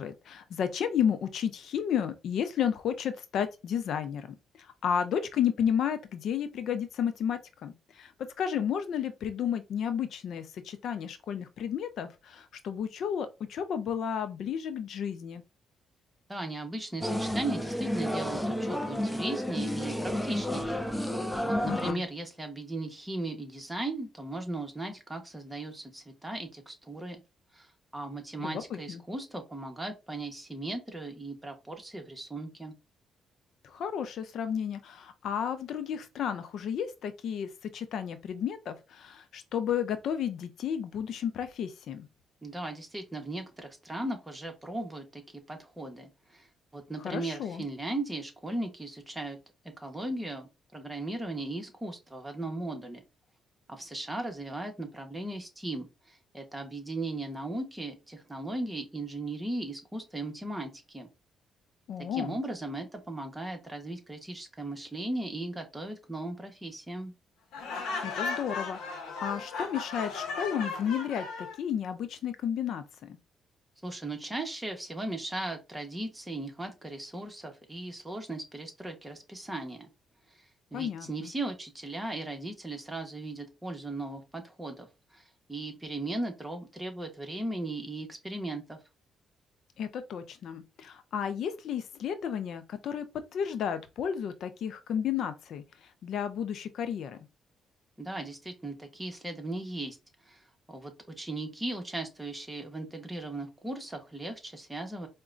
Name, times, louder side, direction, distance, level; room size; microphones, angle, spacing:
voice 1, 0.0-4.4 4.8-8.1 8.4-15.4 21.6-22.0 28.4-29.0 33.6-42.1 47.0-47.6 61.9-62.4 68.0-73.2 80.7-81.3 89.8-93.1 93.3-95.6 96.0-97.2, left 8 dB, 70° left, 0.4 m, -32 dB
voice 2, 16.3-20.7 21.4-27.2 27.5-32.7 42.4-45.2 45.5-46.5 46.7-49.4 49.6-53.0 53.7-61.1 62.0-67.1 73.8-79.9 80.7-88.8 98.0-100.0 100.3-100.4 100.7-105.1, right 2 dB, 15° right, 1.0 m, -37 dB
sound 1, 17.0-21.9, equal, 5° left, 0.5 m, -31 dB
Laughter, 67.5-71.6, left 4 dB, 85° left, 0.8 m, -36 dB
4.7 x 2.2 x 2.5 m
cardioid pair, 90°, 0 cm